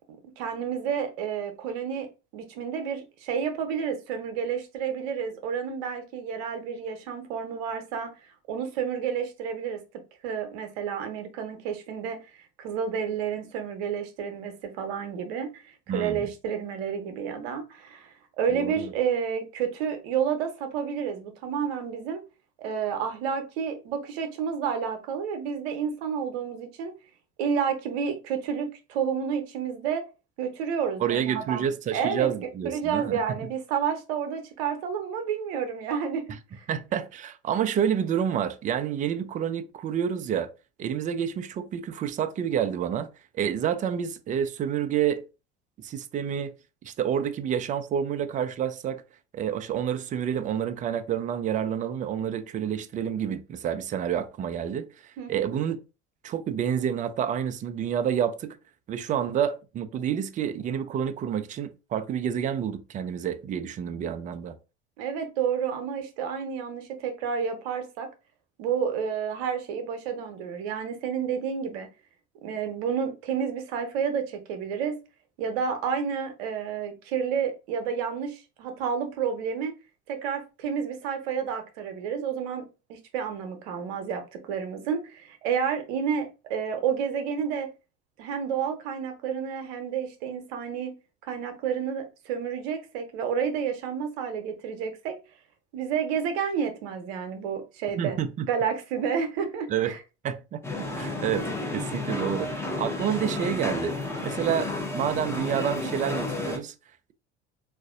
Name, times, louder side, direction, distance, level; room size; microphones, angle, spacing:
voice 1, 0.4-2.1 2.3-8.1 8.5-9.8 10.2-12.2 12.6-22.2 22.6-26.9 27.4-30.0 30.4-32.3 32.6-36.2 36.5-36.6 55.2-55.5 65.0-68.1 68.6-71.9 72.4-75.0 75.4-79.7 80.1-87.7 88.2-90.9 91.2-95.1 95.7-98.2 98.5-100.0, right 7 dB, 60° right, 0.8 m, -30 dB
voice 2, 15.9-16.3 18.5-18.9 31.0-33.2 36.3-36.4 36.7-40.5 40.8-43.1 43.3-45.2 45.8-46.5 46.8-49.0 49.3-55.8 56.2-58.6 58.9-64.5 98.0-98.3 99.7-99.9 100.2-101.5 101.7-103.9 104.2-106.7, right 9 dB, 25° right, 0.4 m, -29 dB
sound 1, 100.6-106.6, left 2 dB, 5° left, 0.8 m, -31 dB
3.9 x 2.5 x 2.4 m
figure-of-eight pair, 65°, 35 cm